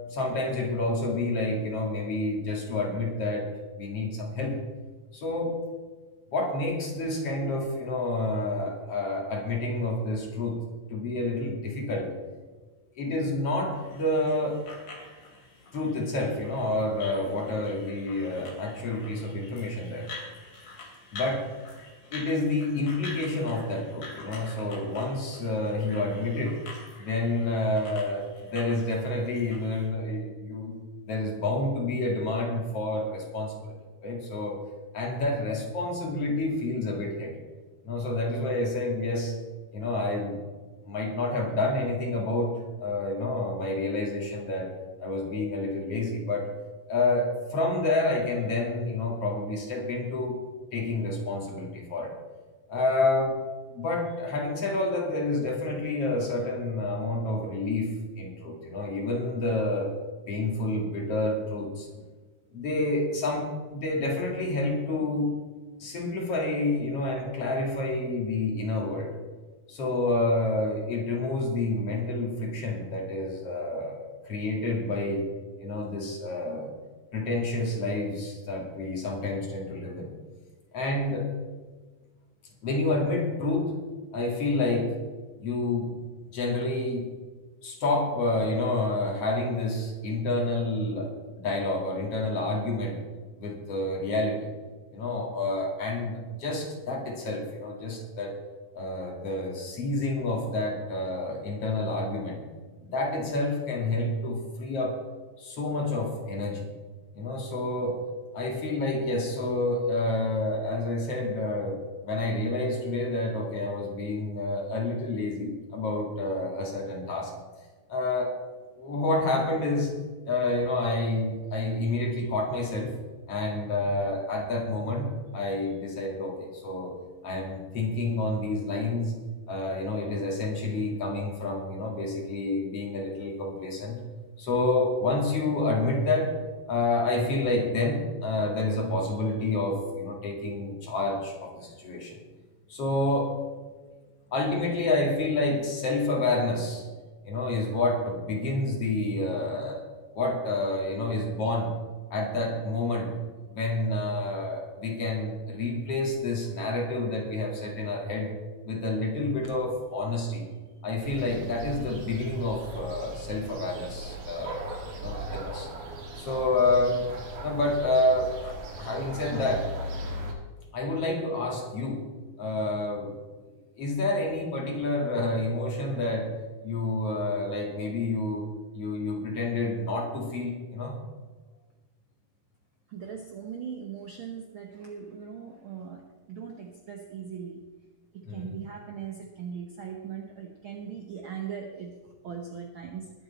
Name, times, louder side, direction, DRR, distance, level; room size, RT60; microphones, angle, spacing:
voice 1, 0.1-3.5 3.8-4.6 5.1-5.6 6.3-10.6 10.9-12.1 13.0-14.6 15.7-20.1 21.1-21.5 22.1-26.6 27.0-30.8 31.1-33.7 34.0-34.6 34.9-37.4 37.8-39.3 39.7-40.4 40.8-44.7 45.0-46.5 46.9-50.4 50.7-52.1 52.7-53.4 53.7-59.9 60.3-62.0 62.5-65.3 65.8-69.1 69.7-75.3 75.6-76.7 77.1-80.1 80.7-81.3 82.6-83.8 84.1-84.9 85.4-85.9 86.3-87.1 87.6-93.0 93.4-94.5 94.9-98.3 98.7-102.4 102.8-104.9 105.4-106.7 107.1-108.0 108.3-117.3 117.9-118.3 118.8-119.9 120.3-123.0 123.3-126.9 127.2-129.1 129.5-134.0 134.4-136.3 136.7-142.2 142.7-143.4 144.3-146.8 147.2-149.8 150.1-151.7 152.1-153.1 153.5-158.3 158.6-160.5 160.8-165.7 166.1-167.1 167.4-169.6 170.7-172.0 172.4-173.2 173.8-176.3 176.6-180.9 188.2-188.5, left 2 dB, 50° left, 0 dB, 2.9 m, -29 dB
sound 1, 13.7-29.9, left 3 dB, 65° left, 4.0 m, -46 dB
sound 2, 161.0-170.3, right 1 dB, 70° right, 3.2 m, -38 dB
voice 2, 182.9-187.7 188.1-192.0 192.2-193.1, right 7 dB, 90° right, 2 dB, 1.1 m, -39 dB
20.5 x 8.1 x 4.2 m, 1.3 s
omnidirectional pair, 3.8 m